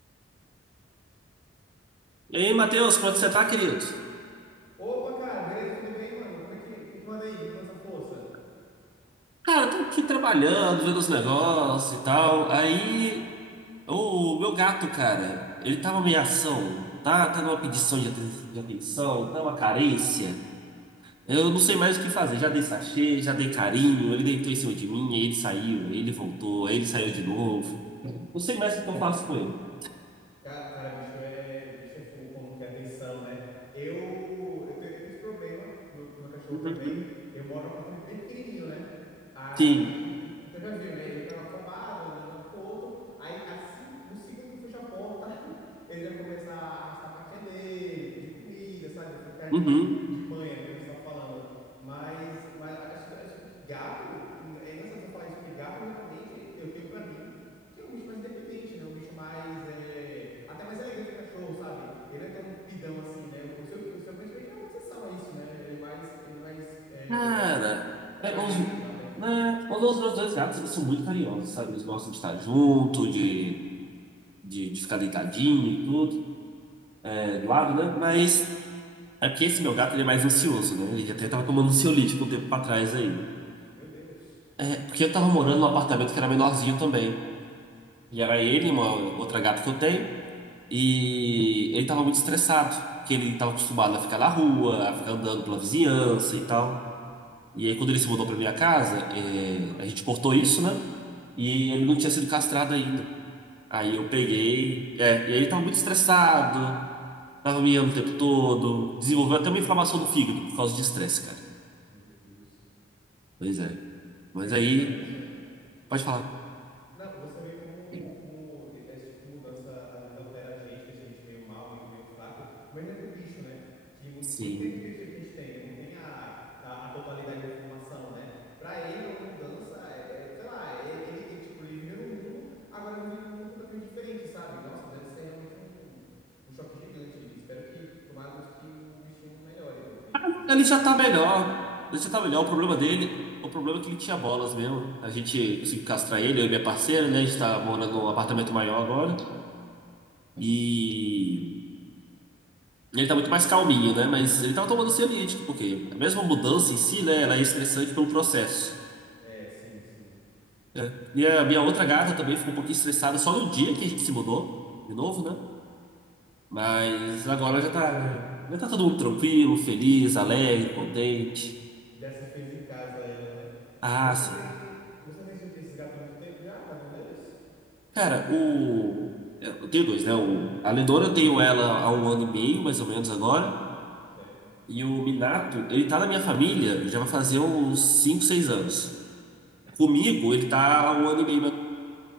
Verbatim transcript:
E aí, Matheus, como é que você tá, querido? Opa, cara, beleza? Tudo bem, mano? Como é que, que manda aí? Quanta força? Cara, eu tô aqui trabalhando, vendo os negócios e tal. Aí, o meu gato, cara, ele tá numa ameação, tá? Tá numa pedição de aten- de atenção, tá uma carência. Eu não sei mais o que fazer. Já dei sachê, já dei carinho. Ele deitou em cima de mim, aí ele saiu, aí ele voltou, aí ele saiu de novo. Não sei mais o que eu faço com ele. Cara, cara, bicho é, bicho é fogo como quer atenção, né? Eu, eu tenho, eu tenho esse problema com meu, com meu cachorro também. Eu moro num apartamento bem pequenininho, né? Aí, Sim. você já viu, né? Ele tava afobado, andando pro outro. Aí, assim, no segundo que fecha a porta, ele vai começar a arrastar a patinha dele, pedir comida, sabe? Ficar de, de Uhum. manha, que você tá falando. Mas, mas acho, acho que gato, é engraçado você falar isso, porque gato, realmente, eu tenho pra mim, que é um bicho mais independente, né? Um bicho mais, é, até mais elegante que o cachorro, sabe? Ele é até um pidão assim, né? O seu, o seu principalmente é uma exceção a isso, né? Ele é mais, ele é mais é, Cara, é, os, carinhoso, sabe? né, os meus dois gatos eles são muito carinhosos, sabe? Eles gostam de estar junto, de, de, de ficar deitadinho e tudo, é, do lado, né? Mas é que esse meu gato ele é mais ansioso, né? Ele até tava tomando ansiolítico um tempo pra trás aí. Meu Deus. É, porque eu tava morando num apartamento que era menorzinho também. E era ele e uma outra gata que eu tenho. E ele tava muito estressado, porque ele tava acostumado a ficar na rua, a ficar andando pela vizinhança e tal. E aí, quando ele se mudou pra minha casa, é, a gente cortou isso, né? E ele não tinha sido castrado ainda. Aí eu peguei. É, e aí ele tava muito estressado, tava miando o tempo todo, desenvolveu até uma inflamação do fígado por causa de estresse, cara. Meu Deus. Pois é. Mas É, aí, você, pode falar. não, você vê como, como esse tipo de mudança às vezes altera a gente, deixa a gente meio mal, meio, meio fraco, mas é do bicho, né? Que não, não tem aquele Sim. jeito que a gente tem, né? Não tem a, a, a totalidade da informação, né? Pra ele, uma mudança é, é, sei lá, é, ele, ele, tipo, ele vive num mundo, agora ele vive num mundo completamente diferente, sabe? Nossa, deve ser realmente um, um choque gigante. Espero que, tomara Deus, que o bichinho melhore, porque, Ele já tá melhor. Ele já tá melhor. O problema dele, o problema é que ele tinha bolas mesmo. A gente conseguiu castrar ele, eu e minha parceira, né? A gente tá morando num apartamento maior agora. E ele tá muito mais calminho, né? Mas ele tava tomando ansiolítico, porque a mesma mudança em si, né? Ela é estressante pelo processo. é, sim, sim. É. E a minha outra gata também ficou um pouquinho estressada só no dia que a gente se mudou, de novo, né? Mas agora já tá, já tá todo mundo tranquilo, feliz, alegre, contente. Dessa fez em casa ela, né? Ah, Você sim. tem, você tem tido esse gato há muito tempo já, cada um deles? Cara, o. Eu tenho dois, né? O... A Lenora eu tenho ela há um ano e meio, mais ou menos agora. Certo. E o Minato, ele tá na minha família já vai fazer uns cinco seis anos. Comigo, ele tá há um ano e meio.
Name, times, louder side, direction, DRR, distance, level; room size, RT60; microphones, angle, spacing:
voice 1, 2.3-3.9 9.4-13.3 13.9-20.5 21.3-27.8 28.0-29.5 36.5-37.0 39.6-39.9 49.5-50.0 67.1-67.8 68.2-68.7 69.2-73.6 74.4-76.2 77.0-78.4 79.2-83.3 84.6-87.3 88.1-90.1 90.7-96.8 97.5-100.8 101.4-103.1 103.7-106.8 107.4-111.4 113.4-113.8 114.3-115.0 115.9-116.3 117.9-118.0 124.4-124.7 140.2-141.6 141.9-143.1 143.4-149.2 150.4-151.6 152.9-158.7 160.7-164.5 164.9-165.5 166.5-171.5 173.8-174.3 177.9-179.1 179.4-183.6 184.7-188.9 189.8-191.5, right 3 dB, 25° right, 9 dB, 0.6 m, -25 dB
voice 2, 4.8-8.2 19.2-19.3 29.0-29.1 30.4-33.4 33.7-37.0 37.3-38.8 39.3-45.5 45.9-49.8 50.1-51.4 51.8-57.3 57.7-67.5 68.3-69.3 83.7-84.4 111.9-112.6 114.4-115.3 116.9-123.6 124.0-126.3 126.6-128.3 128.6-136.0 136.5-141.5 142.4-143.2 147.8-148.2 159.2-160.1 169.8-170.5 171.9-173.5 173.9-177.3 184.2-184.5, equal, 20° left, -6 dB, 3.6 m, -41 dB
20.5 x 7.4 x 5.4 m, 2.3 s
head